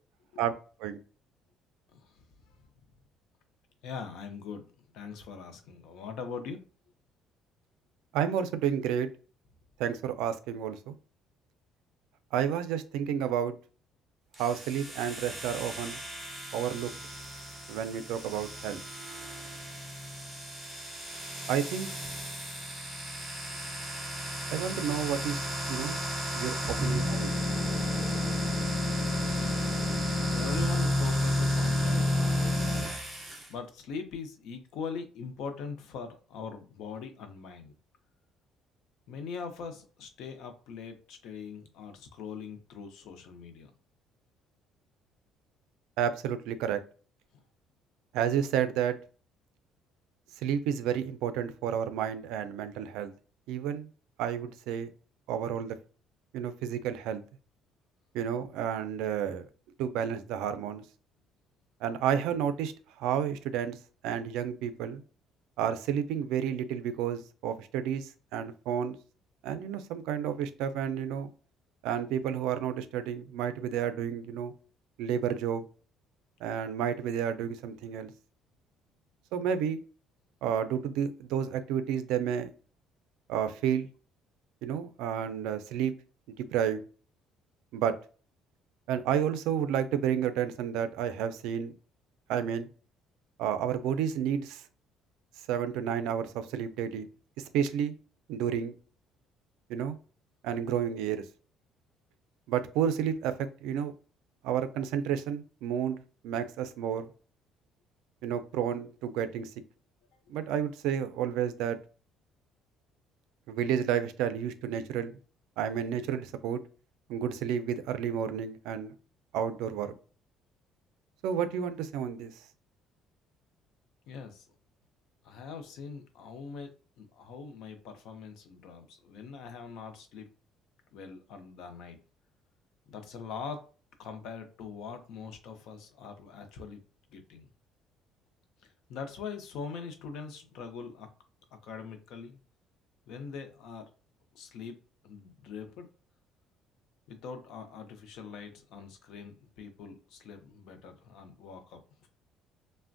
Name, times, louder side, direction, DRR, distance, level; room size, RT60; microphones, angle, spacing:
voice 1, 1.9-2.6 3.8-6.6 23.5-23.6 29.2-29.7 30.3-32.9 33.5-37.7 39.1-43.7 47.3-47.4 124.1-124.5 125.2-126.7 127.0-130.3 130.9-132.0 132.9-133.6 134.0-136.8 137.1-137.5 138.6-141.1 141.6-142.4 143.1-143.9 144.3-144.8 145.0-145.9 147.1-152.1, left 5 dB, 70° left, 7 dB, 0.5 m, -42 dB
voice 2, 8.1-9.1 9.8-10.9 12.3-13.5 14.4-16.0 16.5-16.9 17.7-18.8 21.5-21.9 24.5-26.0 26.4-26.6 26.8-27.3 46.0-46.8 48.1-49.0 50.4-53.1 53.5-53.9 54.2-54.9 55.3-55.8 56.3-57.2 58.1-59.5 59.8-60.8 61.8-62.7 63.0-63.8 64.0-65.0 65.6-69.0 69.4-71.3 71.8-74.5 75.0-75.6 76.4-78.1 79.3-79.8 80.4-82.5 83.3-83.9 84.6-85.9 86.5-86.8 87.7-87.9 88.9-91.7 92.3-92.7 93.4-94.6 95.5-97.1 97.4-97.9 98.3-98.7 99.7-100.0 100.4-101.2 102.5-103.3 103.6-103.9 104.4-106.0 106.2-107.1 108.2-109.5 110.3-111.8 113.5-115.2 115.6-116.6 117.1-118.9 119.3-119.9 121.2-122.3, right 8 dB, 90° right, 11 dB, 0.3 m, -31 dB
sound 1, 14.3-33.5, left 1 dB, 10° right, 0.6 m, -32 dB
3.2 x 2.1 x 2.5 m, 0.38 s
cardioid pair, 150°, 0 cm